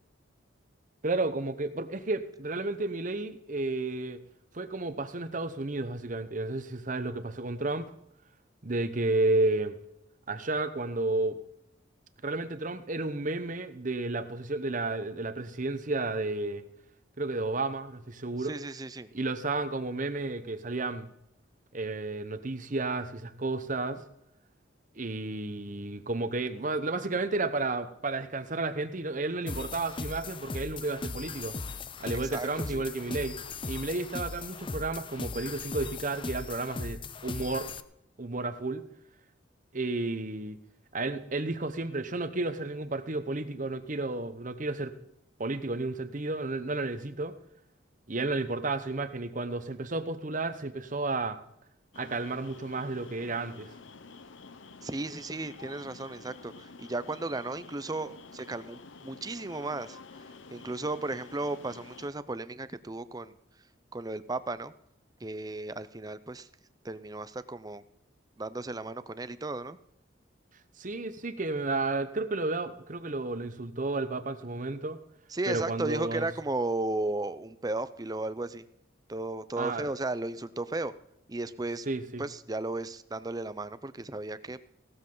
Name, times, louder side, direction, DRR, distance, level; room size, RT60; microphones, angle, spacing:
voice 1, 1.0-4.2 4.5-7.9 8.6-9.8 10.3-11.4 12.2-16.6 17.2-18.6 19.1-21.1 21.7-24.0 24.9-31.6 32.0-33.4 33.7-37.7 38.2-38.8 39.7-40.6 40.9-45.0 45.4-47.3 48.1-51.4 52.0-53.7 70.8-75.0 75.5-76.3 79.6-79.9 81.9-82.2, right 2 dB, 40° right, 10 dB, 1.0 m, -32 dB
voice 2, 18.4-19.1 32.1-32.9 54.8-60.0 60.5-63.3 63.9-64.7 65.2-66.5 66.8-67.8 68.4-69.8 75.3-78.6 79.1-80.9 81.3-81.9 82.2-84.7, right 2 dB, 20° right, 14 dB, 0.5 m, -35 dB
sound 1, 29.5-37.8, left 3 dB, 25° left, 0.5 m, -38 dB
sound 2, 51.9-62.1, left 4 dB, 75° left, 0.8 m, -50 dB
17.0 x 13.0 x 3.9 m, 0.77 s
head